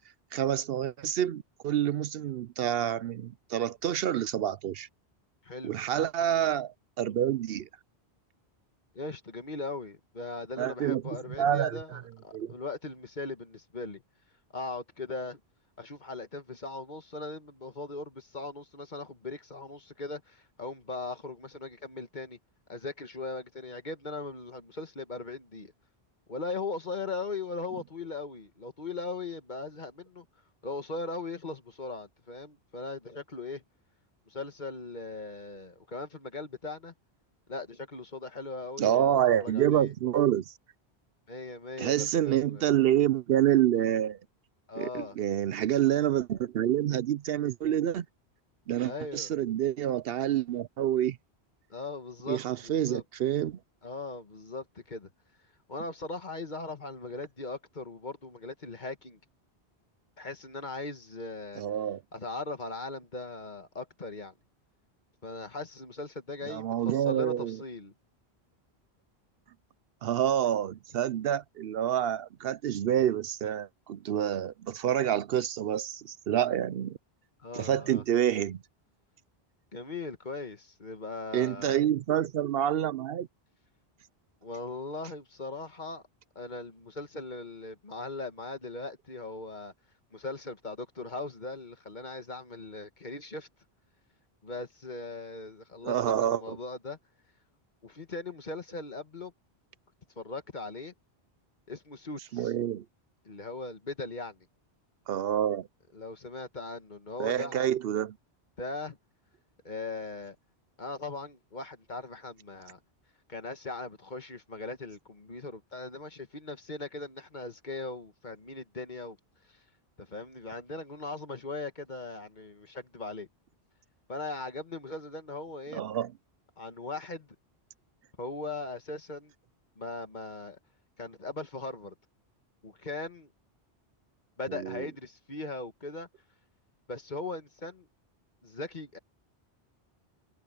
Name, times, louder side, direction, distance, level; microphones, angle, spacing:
voice 1, 0.3-4.9 5.6-7.7 10.6-12.0 12.3-12.5 38.8-40.5 41.8-44.2 44.8-48.1 48.7-51.2 52.3-53.6 61.6-62.0 66.5-67.6 70.0-77.0 77.5-78.6 81.3-83.3 95.8-96.6 102.3-102.8 105.1-105.7 107.2-108.2 125.7-126.1 134.5-134.9, right 11 dB, 70° right, 0.7 m, -28 dB
voice 2, 5.4-5.7 6.2-6.5 9.0-14.0 14.5-15.4 15.8-22.4 22.7-25.7 26.3-30.3 30.6-33.6 34.3-36.9 37.5-39.9 41.3-42.7 44.7-45.2 48.8-49.4 51.7-53.0 53.8-55.1 55.7-59.2 60.2-61.6 62.1-64.3 65.2-67.9 77.4-78.0 79.7-81.8 84.4-86.0 86.4-89.7 90.1-93.5 94.4-97.0 97.8-99.3 100.2-100.9 101.7-102.5 103.3-104.4 105.9-107.7 108.6-109.0 109.6-110.4 110.8-112.8 113.3-119.2 120.0-123.3 124.1-125.8 126.6-127.4 128.2-129.3 129.8-130.6 131.0-131.9 132.6-133.3 134.4-136.1 136.9-137.9 138.4-139.0, left 3 dB, 45° left, 1.8 m, -39 dB
omnidirectional pair, 1.1 m